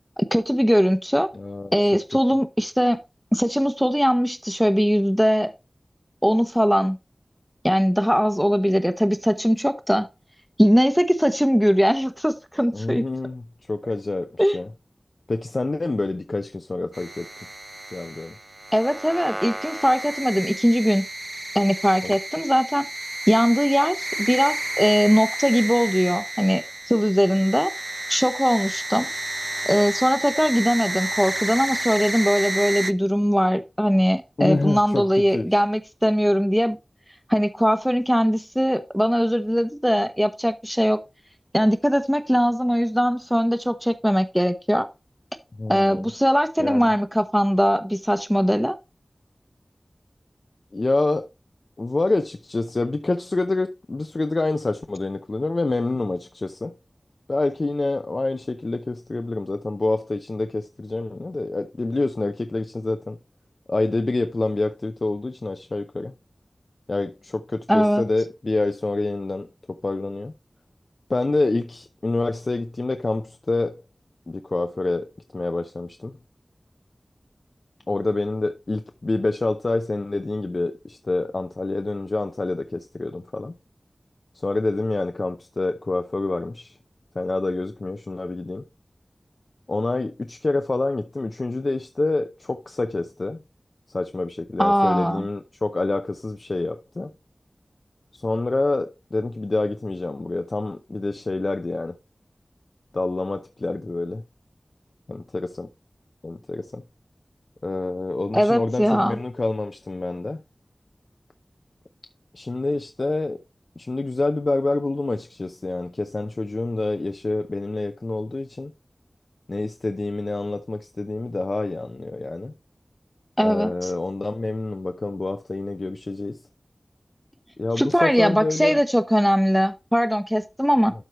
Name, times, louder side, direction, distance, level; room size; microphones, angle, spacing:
voice 1, 0.2-1.3 1.7-3.0 3.3-5.5 6.2-7.0 7.6-10.1 10.6-13.0 14.4-14.6 18.7-21.1 21.5-22.9 23.3-27.7 28.1-29.1 29.6-36.8 37.3-41.0 41.5-44.9 45.7-48.8 67.7-68.0 94.6-95.3 108.3-109.2 123.4-123.9 127.8-130.9, equal, ahead, 0.8 m, -20 dB
voice 2, 1.3-1.7 12.7-14.7 15.3-17.3 17.9-18.3 22.0-22.1 34.4-35.5 45.6-46.1 46.6-46.9 50.7-51.3 51.8-56.7 57.3-63.2 63.7-66.1 66.9-70.3 71.1-73.8 74.3-76.1 77.9-83.6 84.3-86.8 87.1-88.7 89.7-93.4 93.9-97.1 98.1-102.0 102.9-104.2 105.1-105.7 106.2-106.8 107.6-110.4 112.3-113.4 113.8-118.7 119.5-122.5 123.4-126.4 127.6-128.8, left 2 dB, 65° left, 0.6 m, -27 dB
sound 1, 16.9-32.9, right 1 dB, 35° right, 0.5 m, -31 dB
12.5 x 4.7 x 3.1 m
wide cardioid pair, 50°, 0 cm